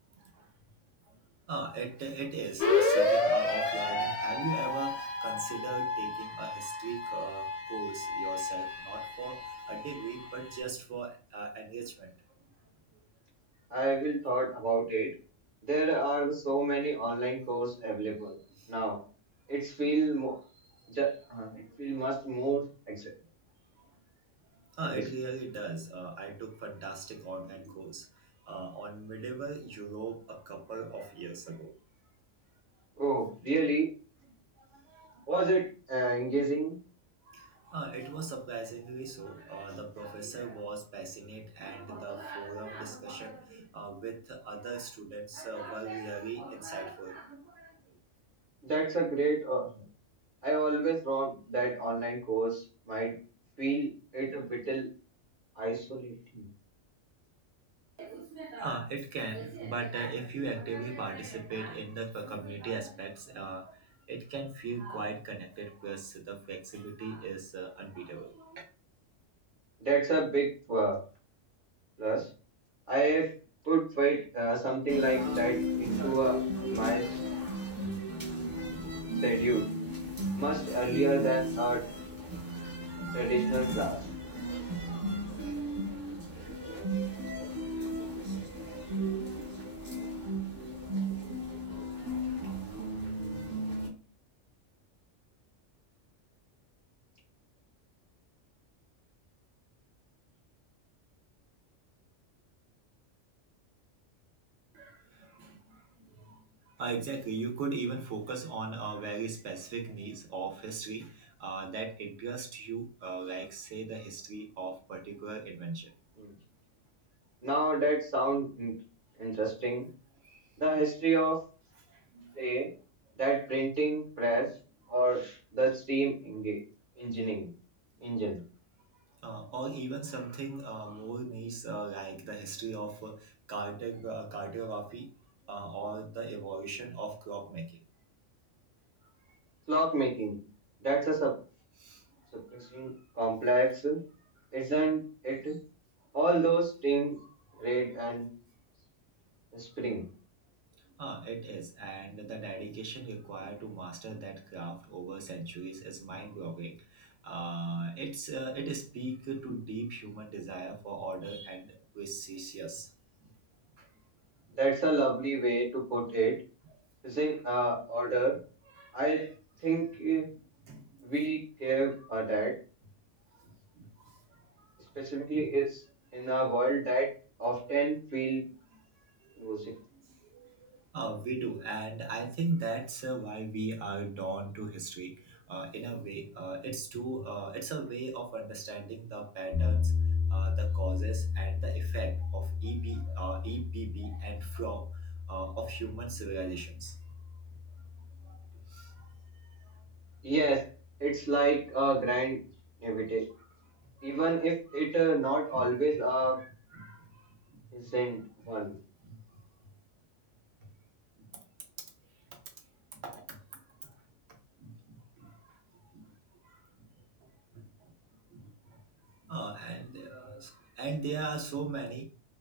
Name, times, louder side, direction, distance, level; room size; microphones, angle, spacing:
voice 1, 1.5-9.4 9.7-12.1 24.8-28.0 28.5-31.7 34.9-35.1 37.3-47.8 58.0-63.8 64.1-68.6 104.7-105.8 106.2-106.4 106.8-115.9 122.1-122.3 129.2-135.1 135.5-137.7 141.8-142.0 151.0-162.9 163.8-163.9 168.8-168.9 170.7-170.8 173.8-174.1 175.3-175.5 176.6-176.7 178.2-178.3 179.7-179.8 180.2-189.9 190.3-194.8 195.3-196.9 198.2-198.4 198.7-198.9 204.0-204.4 204.7-204.8 205.2-205.7 206.4-207.0 209.0-209.2 213.0-213.4 214.6-215.3 215.9-216.1 217.5-217.6 218.3-218.5 219.3-220.5 220.8-222.0, right 4 dB, 80° right, 0.9 m, -39 dB
sound 1, 2.6-10.6, left 3 dB, 50° left, 0.4 m, -31 dB
voice 2, 13.7-15.1 15.6-18.4 18.7-19.0 19.5-20.4 20.9-23.1 24.9-25.0 33.0-33.9 35.3-36.8 48.6-49.8 50.4-53.2 53.6-54.9 55.6-56.5 69.8-71.0 72.0-72.3 72.9-73.3 73.6-77.1 79.2-79.7 80.3-81.8 83.1-84.0 116.2-116.3 117.4-118.7 119.2-119.9 120.6-121.4 122.4-122.7 123.2-124.5 124.9-126.6 127.0-127.5 128.0-128.4 139.7-140.4 140.8-141.3 142.3-144.0 144.5-145.6 146.1-147.2 147.6-148.3 149.5-150.0 164.6-166.4 167.0-168.4 168.9-169.3 169.6-170.3 171.0-172.5 175.0-175.8 176.1-177.1 177.4-178.4 179.4-179.7 200.2-200.7 201.0-202.4 202.8-203.2 204.0-206.4 207.7-208.8, right 3 dB, 45° right, 0.8 m, -30 dB
sound 2, 74.9-93.9, equal, 25° right, 0.4 m, -35 dB
sound 3, 189.5-199.6, left 5 dB, 85° left, 1.0 m, -34 dB
2.5 x 2.1 x 2.3 m
omnidirectional pair, 1.3 m